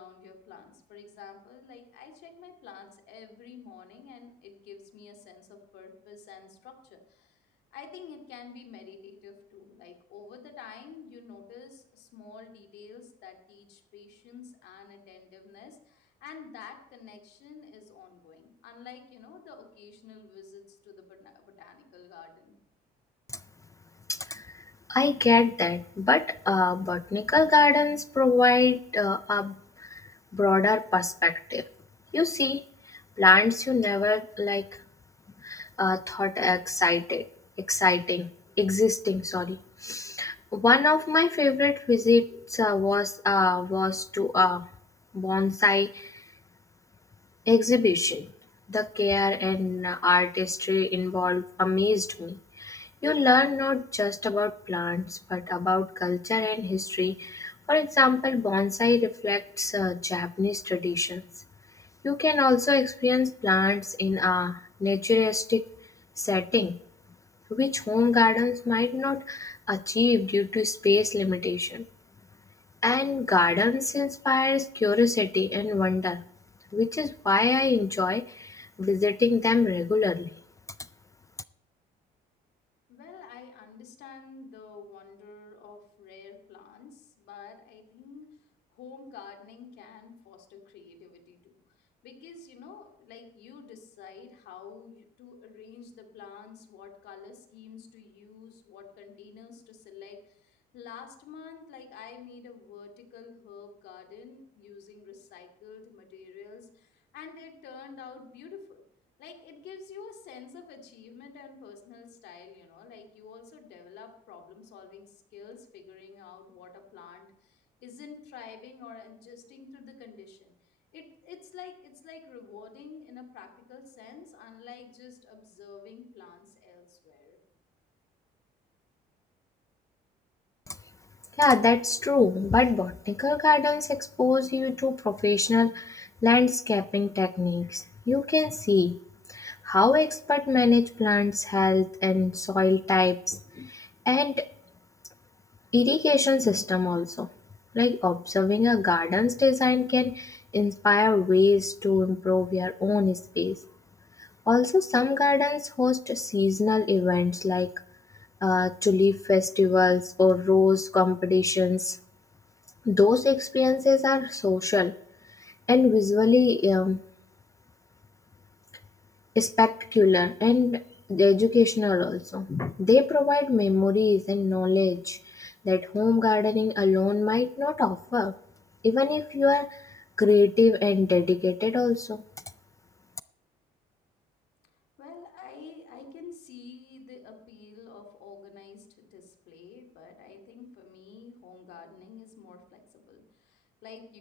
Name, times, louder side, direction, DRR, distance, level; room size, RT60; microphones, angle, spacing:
voice 1, 0.0-22.6 82.9-108.8 109.2-120.5 120.9-127.4 185.0-194.2, left 6 dB, 75° left, 4 dB, 2.3 m, -49 dB
voice 2, 24.1-24.5 24.9-30.0 30.3-31.6 32.1-34.7 35.4-37.2 37.6-38.3 38.6-44.7 45.1-46.2 47.5-48.3 48.7-61.2 62.0-65.6 66.2-66.8 67.5-71.8 72.8-76.2 76.7-80.3 131.4-139.0 139.3-144.5 145.7-147.3 147.7-153.6 154.2-157.7 158.4-162.0 162.9-164.9 165.4-167.0 169.4-170.8 171.1-178.3 178.8-182.2, left 4 dB, 20° left, 16 dB, 0.3 m, -24 dB
13.0 x 11.0 x 4.3 m, 0.73 s
cardioid pair, 110°, 17 cm